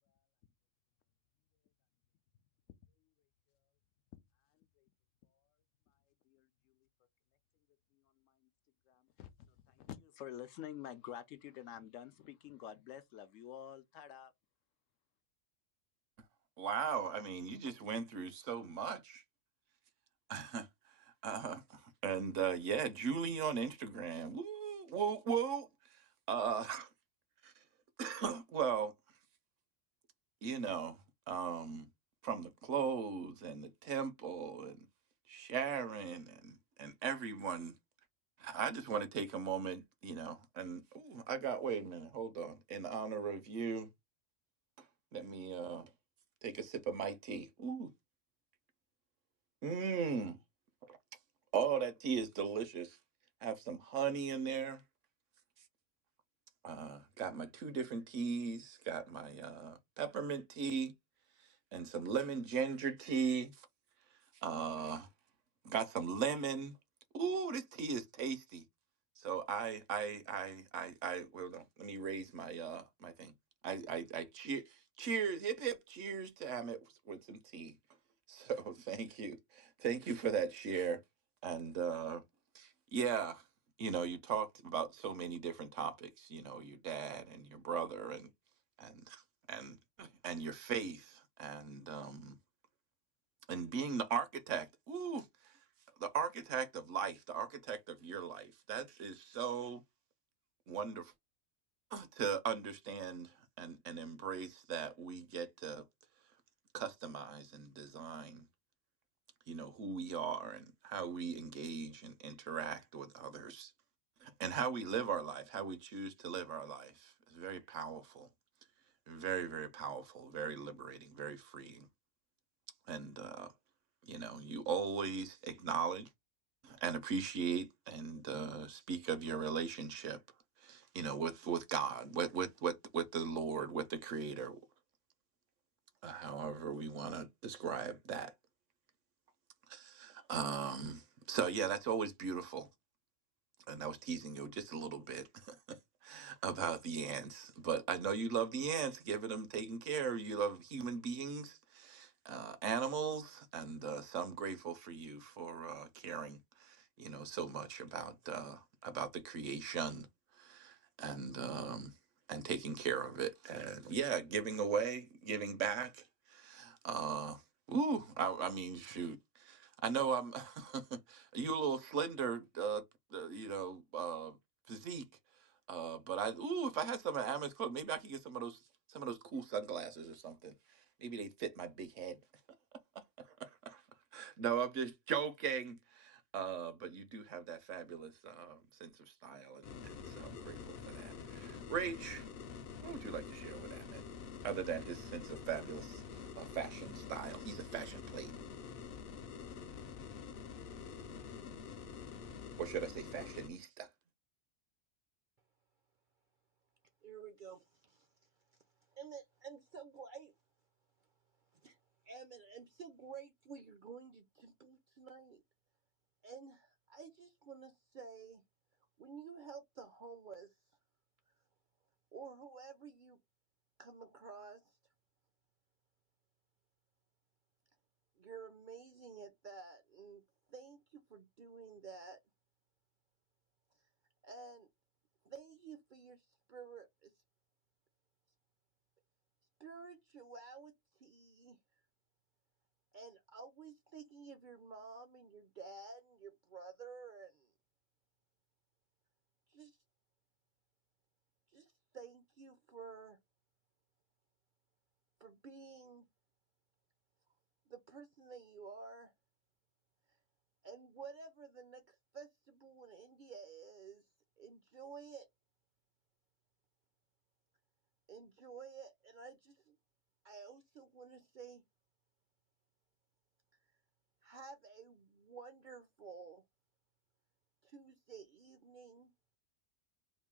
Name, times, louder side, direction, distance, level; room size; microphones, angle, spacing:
voice 1, 8.9-9.3 9.7-14.3, left 11 dB, 80° left, 1.0 m, -48 dB
voice 2, 16.6-19.2 20.3-20.7 21.2-25.7 26.3-26.9 27.4-27.5 28.0-28.9 30.4-31.0 31.3-31.9 32.2-34.8 35.3-37.7 38.4-43.9 45.1-45.9 46.4-47.9 49.6-50.4 50.9-51.0 51.5-53.0 53.4-54.8 56.6-60.9 61.7-63.7 64.4-65.1 65.6-66.7 67.1-68.6 69.2-73.3 73.6-77.8 78.3-81.0 81.4-82.2 82.5-83.4 83.8-88.3 88.8-89.2 89.5-92.4 93.5-95.5 96.0-99.8 100.7-101.1 101.9-105.8 106.7-108.4 109.5-113.7 114.2-118.3 119.1-121.9 122.9-123.5 124.1-126.1 126.6-130.2 130.6-134.6 136.0-138.3 139.7-142.7 143.7-160.1 160.4-161.9 162.3-167.4 167.7-172.8 173.1-174.4 174.7-175.1 175.7-178.6 178.9-180.5 181.0-182.2 183.2-183.8 184.1-192.3 192.8-194.0 194.4-198.3 202.6-203.9, right 6 dB, 75° right, 1.0 m, -38 dB
sound 1, 189.6-203.5, left 6 dB, 60° left, 0.6 m, -47 dB
voice 3, 207.0-208.3 208.9-210.3 211.5-211.8 212.0-215.4 216.2-218.4 219.0-220.5 222.1-223.2 223.8-224.7 228.2-230.2 230.5-232.2 234.2-234.7 235.2-237.1 239.6-240.7 241.0-241.6 242.9-247.5 249.5-249.8 251.5-253.2 255.2-256.1 257.7-259.1 260.6-264.0 264.4-265.3 268.1-269.8 270.2-271.6 274.2-276.4 277.6-279.1, right 5 dB, 55° right, 0.5 m, -52 dB
3.0 x 2.6 x 3.5 m
omnidirectional pair, 1.3 m